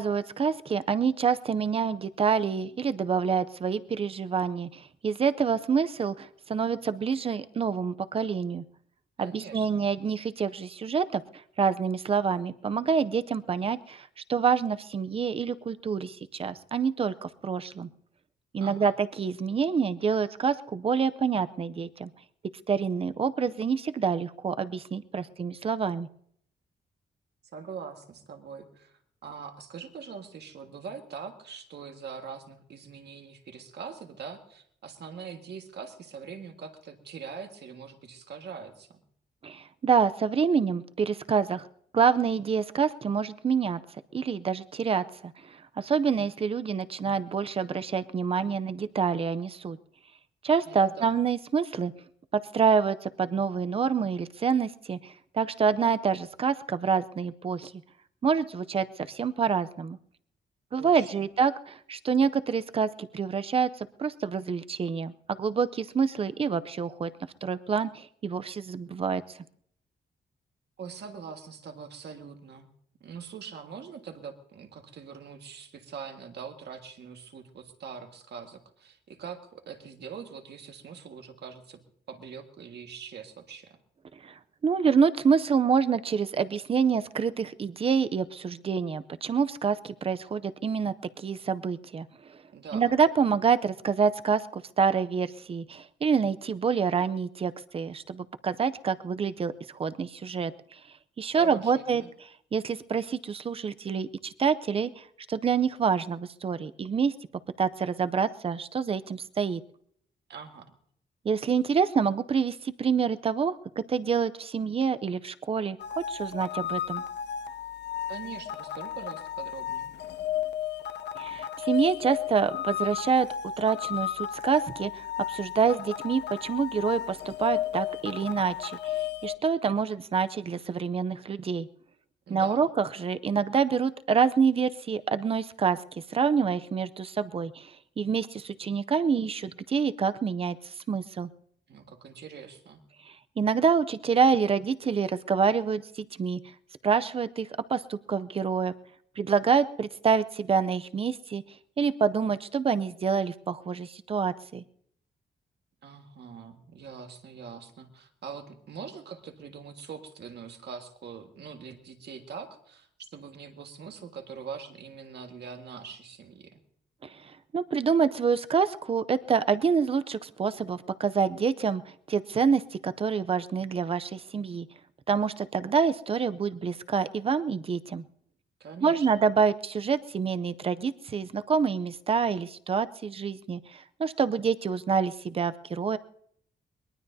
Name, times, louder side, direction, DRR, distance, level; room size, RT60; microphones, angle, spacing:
voice 1, 0.0-8.6 9.2-11.2 11.6-17.9 18.5-22.1 22.7-26.1 39.4-41.7 41.9-43.8 44.1-49.8 50.4-51.9 52.3-57.7 58.2-60.0 60.7-67.1 67.4-69.2 84.2-84.3 84.6-92.1 92.7-99.5 99.8-100.8 101.2-102.0 102.5-107.1 107.6-109.6 111.2-117.0 121.2-123.3 123.6-131.7 132.3-141.3 143.4-146.4 146.8-148.7 149.2-151.4 151.8-154.6 167.0-171.8 172.1-174.7 175.1-178.0 178.8-186.0, right 6 dB, 30° right, 13 dB, 0.5 m, -27 dB
voice 2, 9.2-9.8 18.6-18.9 27.5-39.0 50.6-51.2 60.8-61.3 70.8-72.7 73.0-81.8 82.1-83.8 92.5-92.9 101.3-102.1 110.3-110.7 118.1-119.9 132.3-132.7 141.7-142.8 155.8-166.6 178.6-179.2, right 6 dB, 70° right, 5 dB, 1.7 m, -43 dB
sound 1, 115.8-129.4, left 10 dB, 70° left, 0.7 m, -34 dB
22.5 x 21.5 x 2.7 m, 0.68 s
wide cardioid pair, 175°, 18 cm